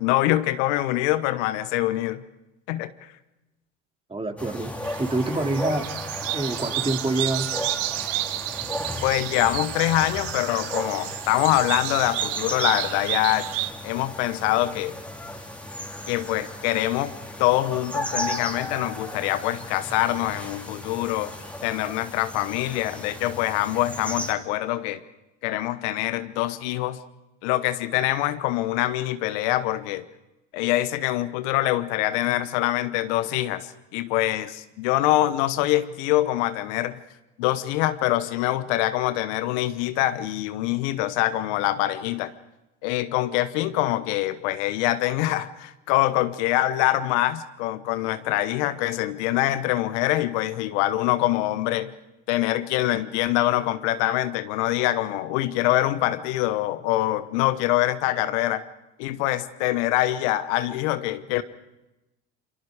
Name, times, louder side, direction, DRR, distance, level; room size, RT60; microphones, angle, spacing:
voice 1, 0.0-2.2 2.7-3.1 9.0-13.5 13.8-15.0 16.1-21.4 21.6-25.0 25.4-27.0 27.4-30.0 30.5-37.0 37.4-42.3 42.8-51.9 52.3-58.6 59.0-61.4, left 15 dB, 70° left, 12 dB, 1.1 m, -24 dB
voice 2, 4.1-4.7 5.0-5.8 6.3-7.5, right 2 dB, 15° right, 4 dB, 2.9 m, -26 dB
sound 1, 4.4-24.3, left 1 dB, 5° left, 3.4 m, -35 dB
sound 2, 4.8-13.7, right 16 dB, 65° right, 1.1 m, -31 dB
28.0 x 24.0 x 4.9 m, 0.97 s
hypercardioid pair, 70°, 37 cm